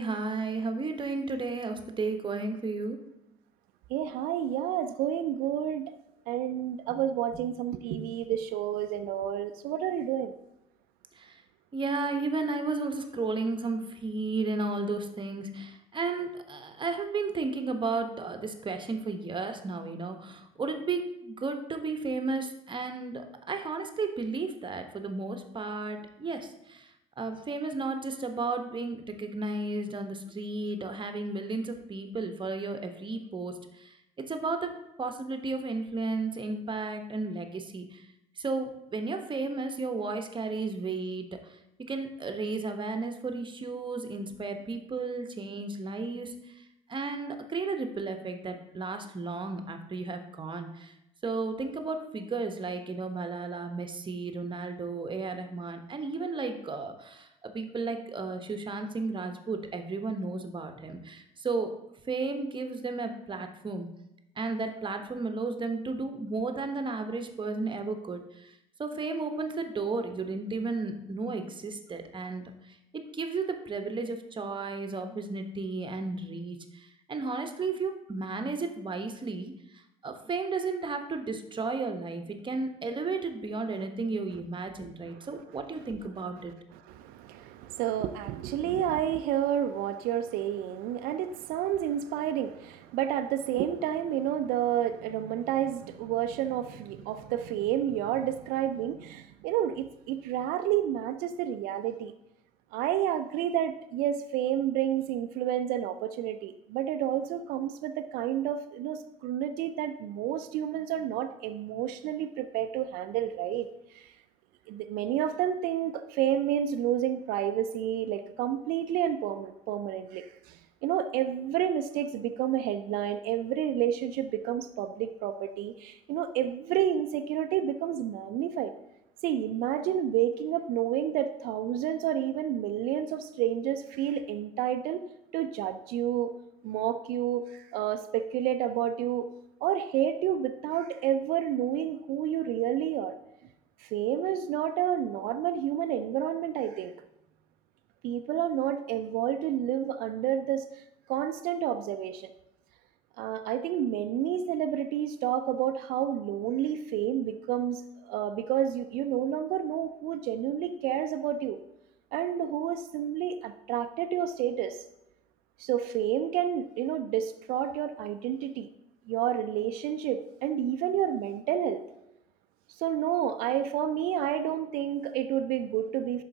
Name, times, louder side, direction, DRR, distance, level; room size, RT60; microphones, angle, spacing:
voice 1, 0.0-3.0 6.9-7.0 11.1-11.4 11.7-26.9 27.2-34.0 34.3-34.7 35.0-38.1 38.4-41.3 41.9-46.6 46.9-50.9 51.2-61.7 62.1-63.9 64.4-68.5 68.8-79.5 80.0-86.5, right 3 dB, 30° right, 6 dB, 0.9 m, -33 dB
voice 2, 3.9-5.9 6.3-10.3 86.7-102.1 102.7-113.7 113.9-114.0 114.7-128.7 129.2-135.0 135.3-136.4 136.6-139.3 139.6-143.2 143.8-146.9 148.0-150.6 151.1-152.3 153.2-161.6 162.1-164.8 165.6-168.7 169.1-171.8 172.8-176.2, right 11 dB, 60° right, 9 dB, 0.4 m, -30 dB
11.0 x 3.9 x 2.7 m, 0.84 s
hypercardioid pair, 60°, 17 cm